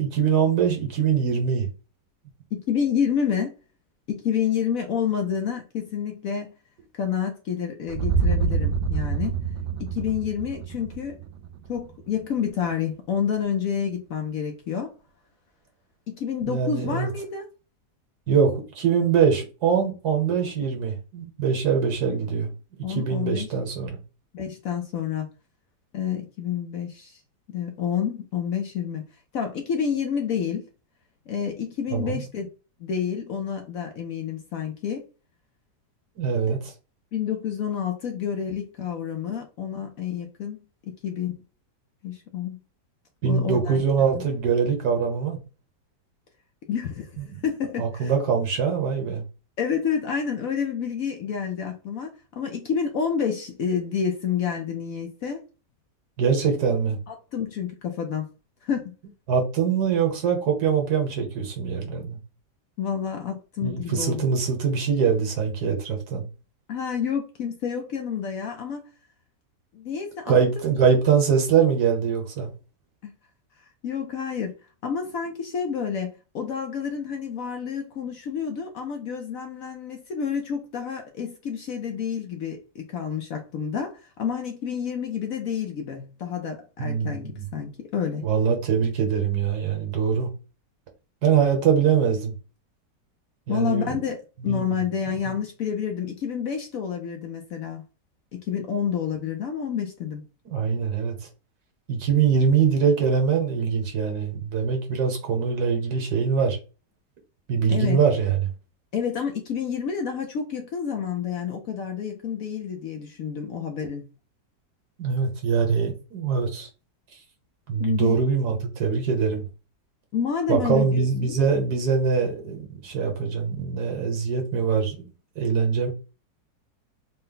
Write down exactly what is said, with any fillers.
iki bin on beş iki bin yirmi. iki bin yirmi mi? iki bin yirmi olmadığına kesinlikle kanaat gelir, getirebilirim yani. iki bin yirmi çünkü çok yakın bir tarih. Ondan önceye gitmem gerekiyor. iki bin dokuz Yani var evet. mıydı? Yok. iki bin beş, on, on beş, yirmi. Beşer beşer gidiyor. on, on beş, iki bin beşten sonra. beşten sonra. Ee, iki bin beş, on, on beş, yirmi. Tamam. iki bin yirmi değil. Ee, iki bin beş Tamam. de değil. Ona da eminim sanki. Evet. bin dokuz yüz on altı görelik kavramı. Ona en yakın iki bin beş, on. O- bin dokuz yüz on altı Oradan göreli kavramı mı? Aklında kalmış ha. Vay be. Evet evet aynen öyle bir bilgi geldi aklıma. Ama iki bin on beş e, diyesim geldi niyeyse. Gerçekten mi? Attım çünkü kafadan. Attın mı yoksa kopya mopya mı çekiyorsun bir yerlerden? Vallahi attım Bir gibi fısıltı oldu. mısıltı bir şey geldi sanki etraftan. Ha yok kimse yok yanımda ya ama niyeyse Gayip, attım. gayipten sesler mi geldi yoksa? Yok hayır. Ama sanki şey böyle o dalgaların hani varlığı konuşuluyordu ama gözlemlenmesi böyle çok daha eski bir şey de değil gibi kalmış aklımda. Ama hani iki bin yirmi gibi de değil gibi. Daha da erken gibi Hmm. sanki öyle. Vallahi tebrik ederim ya. Yani doğru. Ben hayatta bilemezdim. Valla Yani ben de bir, normalde yani yanlış bilebilirdim. iki bin beş de olabilirdi mesela. iki bin on da olabilirdi ama on beş dedim. aynen evet. iki bin yirmiyi direkt elemen ilginç yani. Demek ki biraz konuyla ilgili şeyin var. Bir bilgin Evet. var yani. Evet ama iki bin yirmi de daha çok yakın zamanda yani o kadar da yakın değildi diye düşündüm o haberin. Evet yani evet. Bir Doğru bir mantık. Tebrik ederim. madem öyle Bakalım biz diyorsun. bize bize ne şey yapacaksın? Ne eziyet mi var? Eğlence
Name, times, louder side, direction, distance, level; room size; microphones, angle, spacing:
voice 1, 0.0-1.7 16.5-17.1 18.3-22.5 22.9-24.0 31.9-32.2 36.2-36.7 43.2-45.4 47.2-47.4 47.8-49.2 56.2-57.0 59.3-62.2 63.6-66.3 70.3-72.5 86.8-87.4 88.2-90.3 91.2-92.3 93.5-93.9 94.5-94.7 100.5-101.1 101.9-106.6 107.5-108.4 115.0-116.7 117.7-119.4 120.5-125.9, right 6 dB, 65° right, 1.6 m, -23 dB
voice 2, 2.5-3.5 4.1-6.5 6.9-9.4 9.8-11.2 11.7-14.9 16.1-17.5 22.8-23.5 24.3-25.3 25.9-27.2 27.5-29.0 29.3-30.7 31.3-32.5 32.8-35.0 37.1-41.3 42.0-42.6 43.3-43.8 44.1-44.2 46.7-47.1 47.4-48.1 49.6-55.4 57.1-58.3 58.6-58.9 62.8-64.2 66.7-68.9 69.7-70.7 73.0-73.1 73.8-74.6 74.8-88.3 93.5-94.2 94.4-97.8 98.3-100.2 107.7-108.0 108.9-114.0 117.8-118.2 120.1-121.4, left 7 dB, 65° left, 0.9 m, -29 dB
sound 1, 7.9-11.9, right 5 dB, 80° right, 1.2 m, -26 dB
4.0 x 2.2 x 3.8 m
omnidirectional pair, 1.9 m